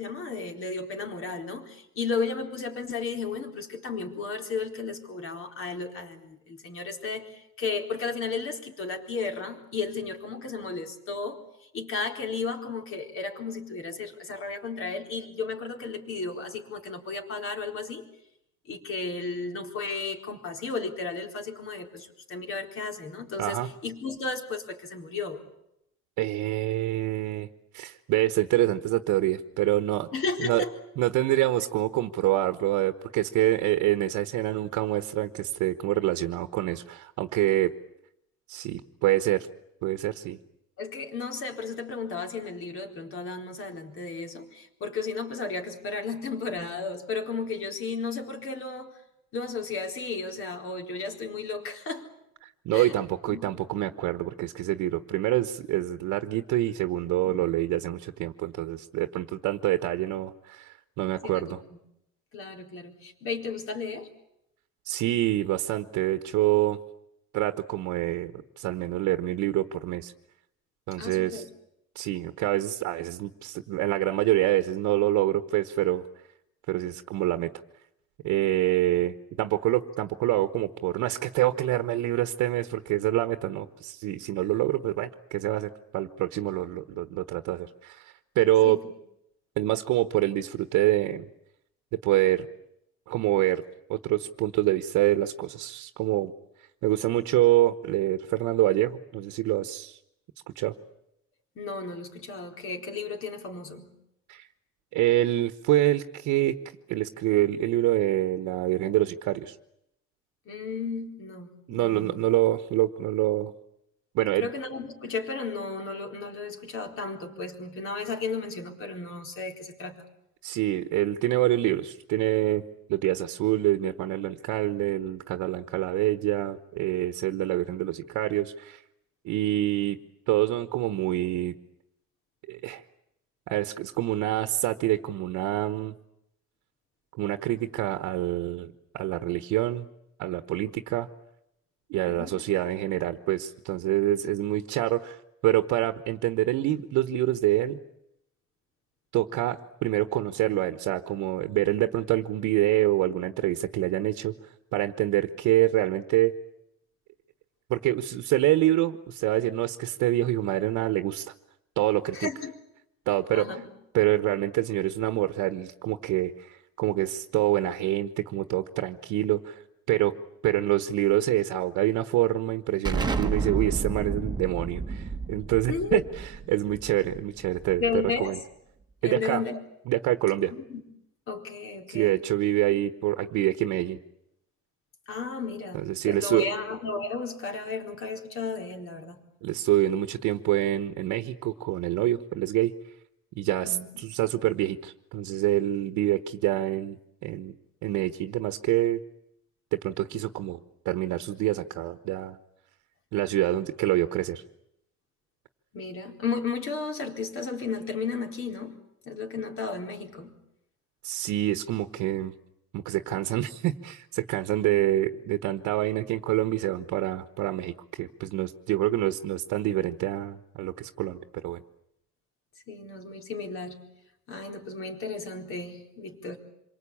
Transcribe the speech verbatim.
llama? De- le dio pena moral, ¿no? Y luego ya me puse a pensar y dije, bueno, pero es que también pudo haber sido el que les cobraba al, al- el señor este, que, porque al final él les quitó la tierra y el señor como que se molestó y cada que él iba como que era como si tuviera ese- esa rabia contra él y yo me acuerdo que él le pidió así como que no podía pagar o algo así y que él no fue compasivo, literal, él fue así como de, pues usted mira a ver qué hace, ¿no? Entonces, Ajá. y justo después fue que se murió. Eh, Ve, está interesante esa teoría, pero no, no, no tendríamos cómo comprobarlo, eh, porque es que eh, en esa escena nunca muestran que esté como relacionado con eso. Aunque sí, puede ser, puede ser, sí. Es que no sé, por eso te preguntaba si en el libro de pronto hablaban más adelante de eso, porque si no, pues habría que esperar la temporada dos pero como que yo sí, no sé por qué lo, lo asocié así, o sea, o yo ya estoy muy loca. No, y tampoco, y tampoco me acuerdo, porque es que ese libro, primero es, es larguito y segundo lo leí ya hace mucho tiempo, entonces de pronto tanto detalle no, no me Sí, no te... acuerdo. Claro, claro. Ve, ¿y te gusta leer? Sí, bastante. De hecho, trato como de pues, al menos leerme un libro por mes. Ah, súper. Entonces, sí, que a veces, a veces, pues, en la gran mayoría de veces no lo logro, pues, pero, pero sí es como la meta. Eh, y tampoco lo, tampoco lo hago como por, no, es que tengo que leerme el libro este mes porque esa es la meta, no. Pues, si, si no lo logro, pues bueno, ¿qué se va a hacer? Para el próximo lo, lo, lo, lo trato de hacer. Sí, Pero es más como por el disfrute de, de poder como ver otros puntos de vista de las cosas. Como me gusta mucho leer Fernando Vallejo, no sé si lo has escuchado. no, no lo he escuchado. ¿Qué, qué libro tiene famoso? Él fue el que él escribió el, el libro de La Virgen de los Sicarios. Mm, no, No, no, no, no, no, no lo, no lo, no lo- Bueno, creo él, que no lo escuché, pero no, no lo, no lo he escuchado tanto, pues como que una vez alguien lo mencionó, pero no sé de qué se trata. sí, él tiene varios libros. Tiene Los Días Azules, Mi hermana el alcalde, El Casablanca la Bella, eh, es el de la Virgen de los Sicarios. Y todos son como muy... eh, a ver, es, es como una sátira y como una, mm, como una crítica al, a la religión, a la política y a la Ujú. sociedad en general. Pues entonces es, es muy charro. Pero para entender el lib- los libros de él, toca primero conocerlo a él, o sea, como ver él de pronto algún video o alguna entrevista que le hayan hecho para entender que realmente, porque us- usted lee el libro, usted va a decir, no, es que este viejo hijo de madre nada le gusta, todo lo critica, todo, pero, Ajá. pero realmente el señor es un amor, o sea, él como que, como que es todo buena gente, como todo tranquilo, pero, pero en los libros se desahoga de una forma impresionante y uno dice, uy, este man es un demonio. Entonces, Mm, es muy chévere, es muy chévere, te, ¿de te dónde recomiendo. es? Es de ¿El de acá, dónde? de acá de Colombia. Mm, ok, ok. Sí, de hecho vive ahí, por, vive aquí en Medellín. Ah, mira, Entonces sí, él pues lo voy estuvo, a, lo voy a buscar a ver, nunca había escuchado de él, la verdad. él estuvo viviendo mucho tiempo en, en México con el novio, él es gay, y ya es- Mm. está súper viejito. Entonces él vive aquí ya en, en, en Medellín, además que de pronto quiso como terminar sus días acá, ya en la ciudad donde que lo vio crecer. Mira, mu- muchos artistas al final terminan aquí, ¿no? Es lo que he notado en México. Sí, es como que, como que se cansan, se cansan de, de tanta vaina aquí en Colombia y se van para, para México, que pues no es- yo creo que no es, no es tan diferente a, a lo que es Colombia, pero bueno. Sí, no es muy similar. Ay, no, pues muy interesante, Víctor.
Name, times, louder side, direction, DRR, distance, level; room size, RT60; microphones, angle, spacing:
voice 1, 0.0-11.4 11.7-18.0 18.7-25.4 30.1-30.7 40.8-48.9 49.3-52.1 52.7-53.0 53.3-53.6 57.2-57.5 61.2-61.5 62.3-64.1 71.0-71.5 88.6-88.8 101.6-103.9 110.5-112.2 114.4-120.0 142.1-142.5 162.1-162.5 163.3-163.7 175.7-176.0 177.8-178.3 179.0-179.6 180.5-180.8 181.3-182.1 185.1-189.2 193.6-194.0 205.7-208.8 209.1-210.3 222.7-223.8 224.3-226.4, left 4 dB, 45° left, 4 dB, 4.2 m, -34 dB
voice 2, 26.2-27.5 27.7-30.1 30.4-30.6 31.0-37.7 38.5-39.5 39.8-40.4 52.4-61.6 64.8-66.8 67.3-70.1 70.9-71.4 71.9-76.0 76.7-77.5 78.2-88.8 89.6-91.3 92.0-92.5 93.1-93.6 93.9-96.3 96.8-100.0 100.5-100.7 104.3-104.5 104.9-106.6 106.9-109.5 111.7-113.5 114.1-114.5 120.4-122.6 122.9-128.8 129.2-130.0 130.3-131.6 132.5-132.8 133.5-135.9 137.2-139.9 140.2-141.1 141.9-147.8 149.1-154.3 154.7-156.3 157.7-161.3 161.8-162.3 163.1-163.5 163.9-169.6 169.9-170.1 170.4-177.8 178.2-178.4 179.0-179.4 179.9-180.5 181.9-184.0 185.8-186.4 189.4-192.7 193.4-197.5 197.8-199.0 199.7-202.4 203.1-204.4 211.0-212.3 212.7-221.6, right 15 dB, 85° right, 10 dB, 1.2 m, -26 dB
Explosion, 172.8-178.2, right 4 dB, 15° right, 1.4 m, -32 dB
27.0 x 23.5 x 8.6 m, 0.79 s
cardioid pair, 155°, 29 cm